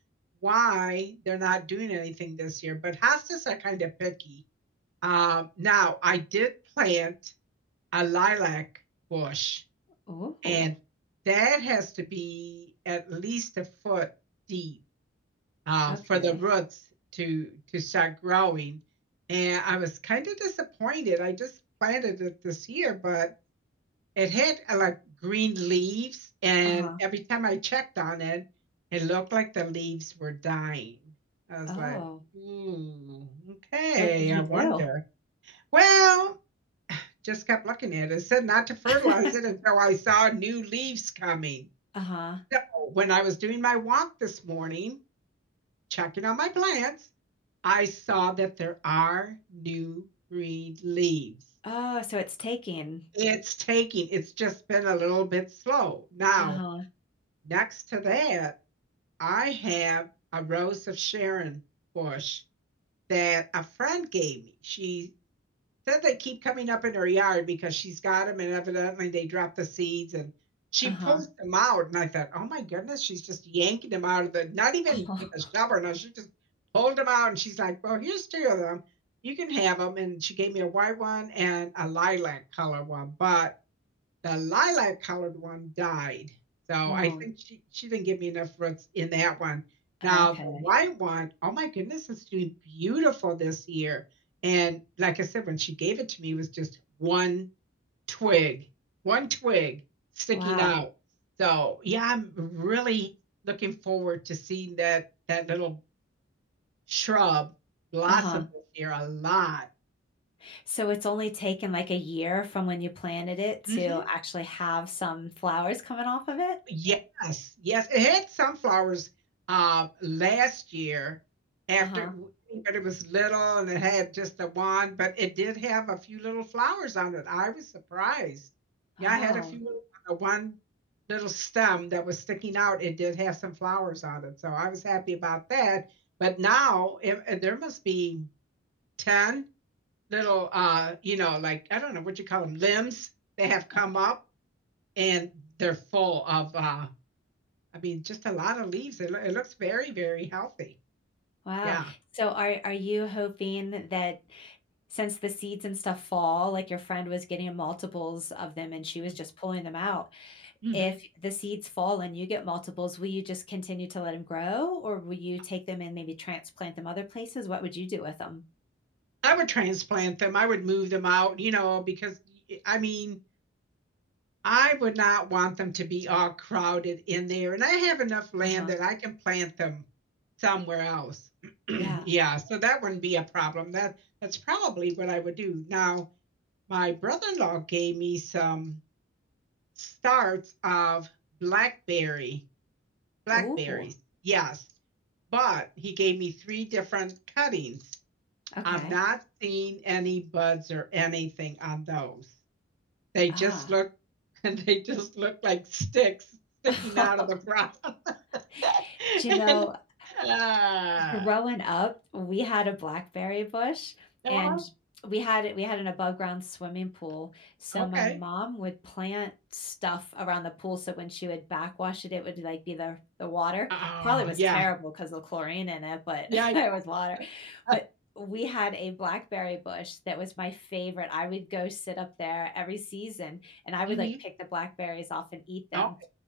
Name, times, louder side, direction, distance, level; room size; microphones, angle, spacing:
voice 1, 0.4-4.4 5.0-6.5 6.8-7.1 7.9-8.6 9.1-9.6 10.4-10.7 11.3-14.1 14.5-14.8 15.7-16.7 17.1-18.8 19.3-21.5 21.8-23.3 24.2-24.9 25.2-28.4 28.9-30.9 31.5-32.0 32.3-35.0 35.7-36.3 36.9-41.7 42.5-45.0 45.9-46.9 47.6-51.4 53.1-56.6 57.5-58.5 59.2-60.1 60.3-61.6 61.9-62.4 63.1-65.1 65.9-70.3 70.7-75.0 75.3-76.3 76.7-78.8 79.2-83.5 84.2-86.3 86.7-87.3 87.7-89.6 90.0-92.1 92.3-94.0 94.4-96.7 97.0-97.5 98.1-98.7 99.0-99.8 100.2-100.9 101.4-103.1 103.4-105.0 105.3-105.8 106.9-107.5 107.9-108.4 108.8-109.7 113.7-114.0 116.7-119.1 119.5-121.2 121.7-128.4 129.0-129.8 130.1-130.6 131.1-135.8 136.2-138.3 139.0-139.4 140.1-143.1 143.4-144.1 145.0-146.9 147.7-150.7 151.6-151.9 159.0-159.1 160.6-161.0 169.2-172.1 172.5-173.2 174.4-179.8 180.4-181.2 181.7-183.9 184.5-186.0 186.7-188.8 189.8-191.1 191.4-192.4 193.3-193.9 194.2-194.6 195.3-197.8 198.6-202.2 203.1-203.9 204.4-206.1 206.6-207.9 208.6-209.6 210.1-211.3 214.2-214.6 217.7-218.2 223.7-224.6 226.3-226.8 227.7-227.8 233.9-234.2 235.7-235.9, right 5 dB, 65° right, 0.4 m, -27 dB
voice 2, 10.1-10.7 15.9-16.4 26.6-27.0 31.7-32.2 34.0-34.9 38.9-39.1 41.9-42.4 51.6-53.0 56.4-56.8 70.8-71.2 74.9-75.5 86.9-87.3 90.0-90.6 100.3-100.7 108.1-108.4 110.4-116.6 121.8-122.1 129.0-129.5 151.5-154.6 154.9-168.4 178.4-178.7 181.8-182.1 193.3-193.9 198.5-199.0 203.3-203.7 206.7-207.3 208.5-209.7 211.1-214.7 215.0-227.8 228.2-235.9, left 3 dB, 30° left, 0.3 m, -32 dB
3.2 x 2.0 x 2.3 m
head